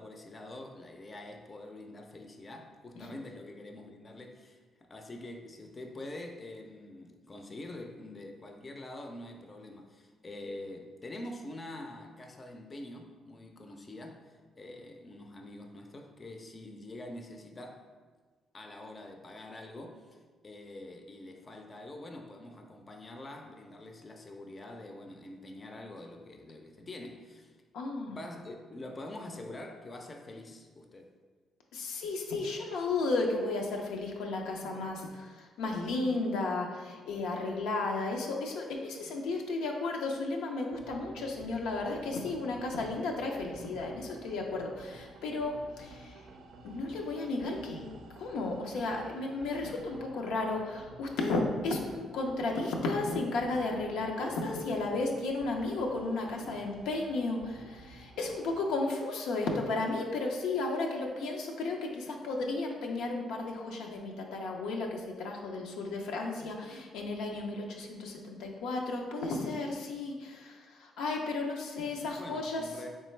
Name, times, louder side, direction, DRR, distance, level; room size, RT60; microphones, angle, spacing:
voice 1, 0.0-17.9 18.5-27.6 28.1-31.1 72.2-72.9, left 1 dB, 30° left, 4 dB, 0.4 m, -45 dB
voice 2, 27.7-28.2 31.7-46.2 46.6-47.9 48.2-72.6, left 3 dB, 90° left, 1 dB, 0.5 m, -34 dB
sound 1, 40.7-58.7, right 2 dB, 80° right, 0.4 m, -52 dB
3.7 x 3.3 x 3.1 m, 1.5 s
cardioid pair, 90°, 0 cm